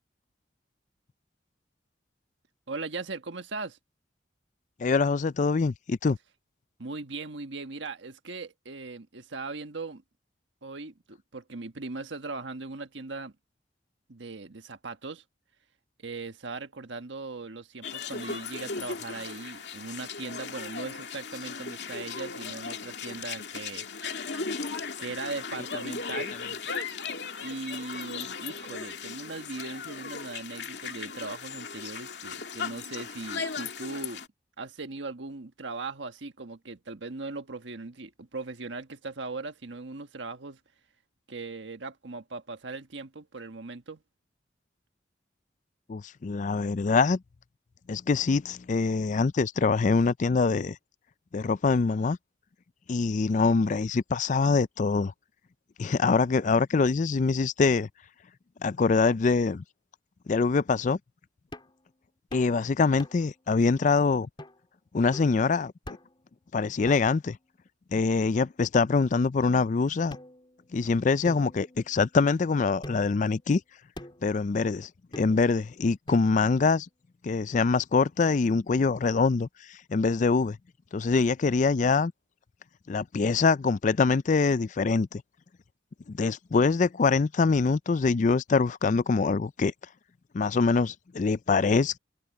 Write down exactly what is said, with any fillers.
Hola Yasser, ¿cómo estás? Hey, hola José, ¿todo bien? ¿Y tú? Muy bien, muy bien. Mira, es que eh, estaba viendo hoy, tu- porque mi prima está trabajando en una tienda de, de zapatos. Eh, estaba recordando los tiempos cuando yo llegué a trabajar ahí en una tienda. Bueno, no es exactamente donde está ella, sino en otra tienda que, que era departamental. Y, híjole, tengo unas vivencias, unas anécdotas de trabajos anteriores que, que no sé si, si tú has tenido algún trabajo así, como que tal vez no en lo profesional, profesional que estás ahora, sino en unos trabajos que era como para pasar el tiempo por el momento. Uf, la verdad es que sí, eh, antes trabajé en una tienda de, de ropa de mi mamá y no, hombre, ahí sí pasaba de todo. Y ahora que, ahora que lo dices, sí me hiciste acordar de, de algo que pasó. Y básicamente había entrado una señora, parecía elegante. Eh, ella estaba preguntando por una blusa y siempre decía como que exactamente como la, la del maniquí, pero en verdes, en verde y con mangas que sean más cortas y un cuello redondo en vez de V. Entonces ella quería ya la pieza completamente diferente. Después de cuarenta minutos de yo estar buscando como algo que más o menos le parezca,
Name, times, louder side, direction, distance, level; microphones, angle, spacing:
voice 1, 2.7-3.8 6.8-10.0 10.6-13.3 14.1-15.2 16.0-23.9 25.0-26.4 27.4-34.2 34.6-40.6 41.3-44.0, right 3 dB, 85° right, 1.4 m, -39 dB
voice 2, 4.8-6.2 26.1-26.5 45.9-47.2 47.9-50.8 51.3-52.2 52.9-55.1 55.8-57.9 58.6-59.6 60.3-61.0 62.3-64.3 64.9-65.7 66.5-67.4 67.9-70.2 70.7-73.6 74.2-76.9 77.2-80.6 80.9-82.1 82.9-85.2 86.1-89.7 90.3-92.0, left 4 dB, 40° left, 0.4 m, -24 dB
sound 1, 17.8-34.3, left 5 dB, 70° left, 2.4 m, -37 dB
sound 2, 61.5-61.8 62.3-62.5 63.0-63.4 63.8-63.9 64.4-64.6 65.1-65.4 65.9-66.2 66.9-67.3 68.0-68.7 69.4-69.5 70.1-70.8 71.2-72.3 72.8-73.3 74.0-74.3 75.1-75.6 76.1-76.6, left 1 dB, 25° left, 3.1 m, -45 dB
head